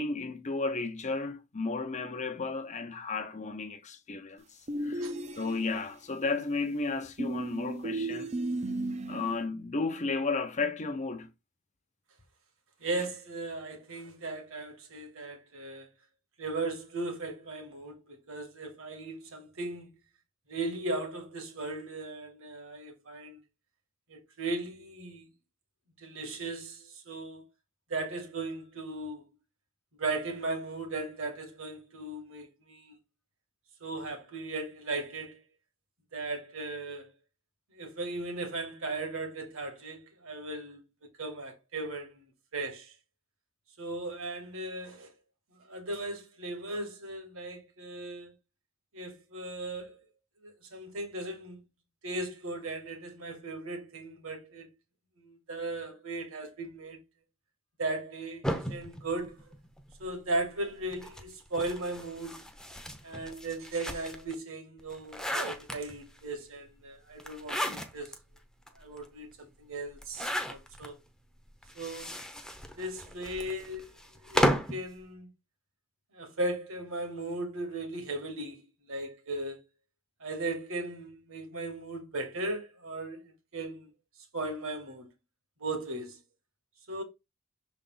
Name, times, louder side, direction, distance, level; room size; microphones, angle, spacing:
voice 1, 0.0-5.1 5.4-8.3 9.1-11.3, left 3 dB, 35° left, 0.7 m, -33 dB
sound 1, 4.7-5.9 7.2-9.4, right 2 dB, 30° right, 0.7 m, -34 dB
voice 2, 12.8-15.9 16.4-19.9 20.5-23.4 24.1-25.3 26.0-27.4 27.9-29.2 30.0-32.9 33.8-35.4 36.1-37.1 37.7-40.8 41.2-42.2 42.5-42.9 43.8-45.1 45.7-48.3 48.9-50.0 50.4-51.6 52.0-54.7 55.2-57.0 57.8-59.5 60.0-62.4 63.0-68.1 68.8-71.0 71.8-72.2 72.8-73.9 74.2-75.3 76.1-78.6 78.9-79.6 80.2-83.2 83.5-83.9 84.3-85.1 85.6-86.2 86.9-87.0, right 2 dB, 65° right, 2.2 m, -37 dB
sound 2, 58.4-60.0 60.9-64.3 64.8-66.2 67.2-68.2 68.7-68.8 69.0-69.1 70.0-70.9 71.6-74.8, equal, 5° left, 0.9 m, -34 dB
6.6 x 4.0 x 3.8 m
head